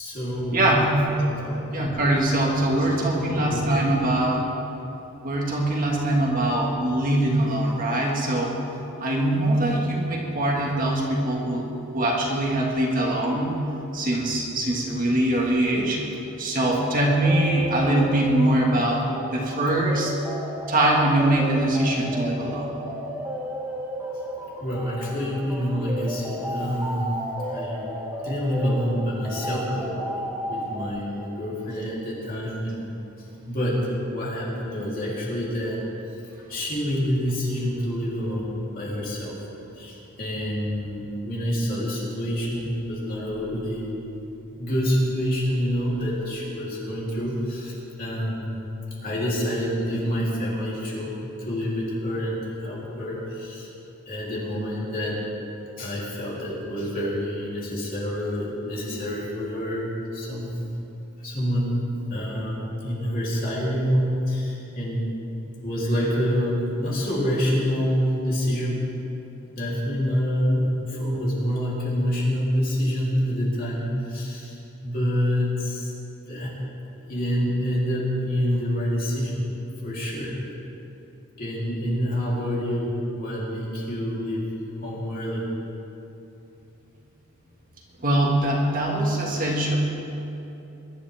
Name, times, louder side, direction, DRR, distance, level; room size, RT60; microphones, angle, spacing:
voice 1, 0.0-0.7 1.4-1.6 2.7-3.7 9.1-9.3 24.6-27.1 27.5-27.9 28.2-32.8 33.4-35.8 36.5-39.4 39.8-43.9 44.6-48.6 49.0-51.1 51.4-53.7 54.1-55.2 55.8-60.6 61.2-61.8 62.1-65.1 65.6-68.9 69.6-74.6 74.8-75.9 76.3-76.5 77.0-79.4 79.8-80.4 81.4-84.5 84.8-85.5, equal, 40° left, -6 dB, 3.4 m, -27 dB
voice 2, 0.5-1.3 1.7-4.5 5.2-8.6 9.0-11.7 11.9-13.6 13.9-16.0 16.4-20.1 20.7-22.7 88.0-89.8, right 1 dB, 40° right, -2 dB, 1.8 m, -22 dB
sound 1, 16.9-30.9, right 1 dB, 10° right, 1.4 m, -33 dB
22.0 x 12.0 x 3.5 m, 3.0 s
head